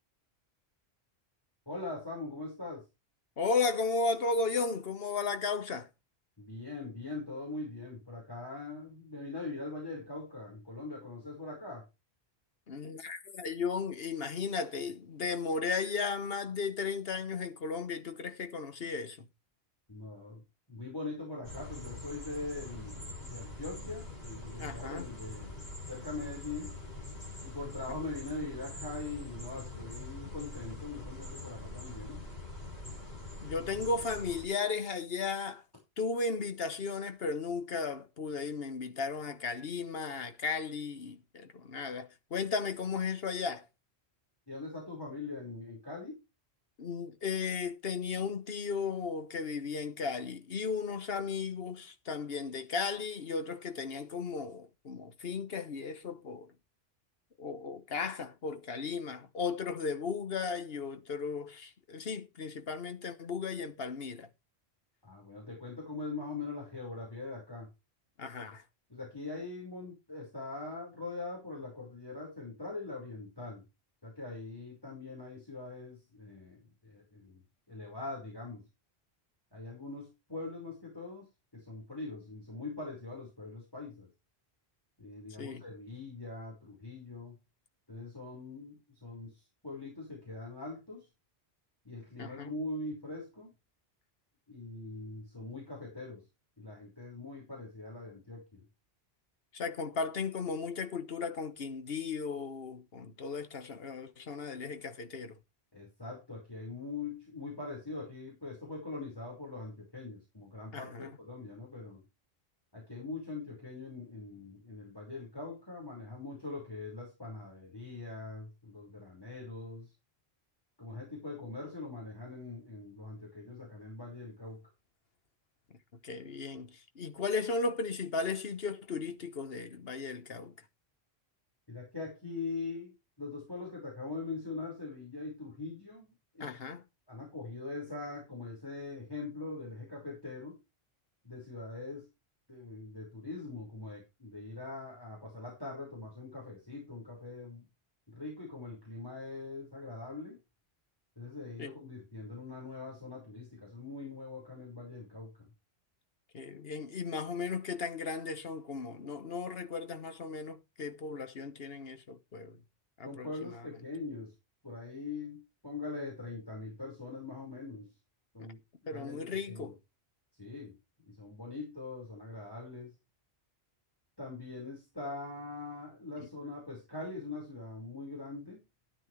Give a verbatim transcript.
Hola, Samu, ¿cómo estás? Hola, ¿cómo va todo, John? ¿Cómo va la causa? Bien, bien, todo muy bien. Por acá me vine a vivir al Valle del Cauca, en Colombia. ¿Conoces por acá? Nada, John, imagínate, demoré allá más de treinta años en Colombia y tú crees que conocí eso. No, muy bonito por acá, pues yo soy del- de Antioquia, del Oriental, Ajá. de, cerca de Medellín, y por trabajo me vine a vivir acá y no, estoy contento, muy contento por acá también. Yo tengo familiares allá, tuve invitaciones, pero nunca pude ir. Me invitaron a Calima, a Cali, pero nada. Cuéntame cómo es eso allá. ¿Y dónde está tu familia? ¿En, en Cali? Mm, eh, tenía un tío que vivía en Cali y unos amigos también de Cali y otros que tenían como, como fincas y eso por, o, o casas por Calima, otros de Buga y otros, sí, principalmente en Buga y en Palmira. Ah, bueno, te cuento cómo es más o menos la geografía de acá. Ajá, Pues aquí hay, mon- está rodeada por la cordillera central y la oriental. O sea que ahí también hay ciudades eh, eh, eh, elevadas, digamos. Hay algunos pueblos más que todos que son fríos y son muy parecidos a los pueblos paisas. Eh, digamos sí. Sevilla, Trujillo. Entonces son, son pueblitos que quedan altos y el clima es Ajá. muy fresco y son muy cafeteros. Y la gente es muy parecida a la de Antioquia. O sea, comparten como mucha cultura con Quindío, con toda esta zo- eh, zona del eje cafetero. Exacto, aquí hay mucho, muy parecido. Aquí, pues esto fue colonizado por los antioqueños, como gran parte de Ajá. Colombia, ¿no? Pero aquí hay mucho antioqueño en, en, en el Valle del Cauca, manejan mucho lo que es las panaderías, los graneros, como ese tipo de comercio lo manejan en, en los antioqueños acá en el Valle del Cauca. Qué bien. ¿Y cuáles son los principales sitios turísticos del Valle del Cauca? Mira que aquí los dos pueblos que te acabo de mencionar, Sevilla y Trujillo, eh, Ajá. han acogido esa, como ese ejemplo del eje cafetero de ciudades de, de turismo, como de, de ir a, a pasar la tarde, tomarse un cafecito, un café rico y como el clima es agradable, entonces se ha ido Sí. convirtiendo en una nueva zona turística. Eso es muy nuevo acá en el Valle del Cauca. Qué bien. ¿Y más o menos qué tan grandes son? Como, no, no recuerdas más o menos qué población tienen esos pueblos Son pueblos aproximadamente. pequeños, por ahí póngale treinta mil personas más o menos. Son Pero muy realmente pequeños. rico. Sí, y son bonitos, son agradables. También está la zona, pues Cali es una ciudad muy grande.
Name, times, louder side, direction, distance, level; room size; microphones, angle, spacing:
voice 1, 1.7-2.8 6.4-11.9 19.9-20.4 20.7-26.8 27.4-32.2 44.5-46.2 65.0-67.7 68.9-73.6 74.0-77.4 77.7-78.7 79.5-81.2 81.5-84.1 85.0-87.4 87.9-91.1 91.9-93.5 94.5-96.2 96.6-98.6 105.7-112.0 112.7-119.9 120.8-124.6 131.7-136.6 137.1-140.6 141.2-142.1 142.5-147.7 148.1-150.4 151.2-155.5 163.0-164.3 164.6-167.9 168.3-169.7 170.4-170.8 171.1-172.9 174.2-178.6, left 3 dB, 20° left, 5.4 m, -42 dB
voice 2, 3.4-5.9 12.7-19.3 24.6-25.1 27.9-28.0 33.4-35.6 36.0-43.7 46.8-56.5 57.4-64.3 68.2-68.6 85.4-85.6 92.2-92.5 99.5-105.4 110.7-111.1 126.0-130.5 136.4-136.8 151.6-151.7 156.3-162.6 163.0-163.5 168.4-168.5 168.9-169.8 176.2-176.3, left 4 dB, 65° left, 1.4 m, -35 dB
sound 1, 21.4-34.5, left 2 dB, 85° left, 7.4 m, -44 dB
13.0 x 10.5 x 3.4 m
omnidirectional pair, 1.1 m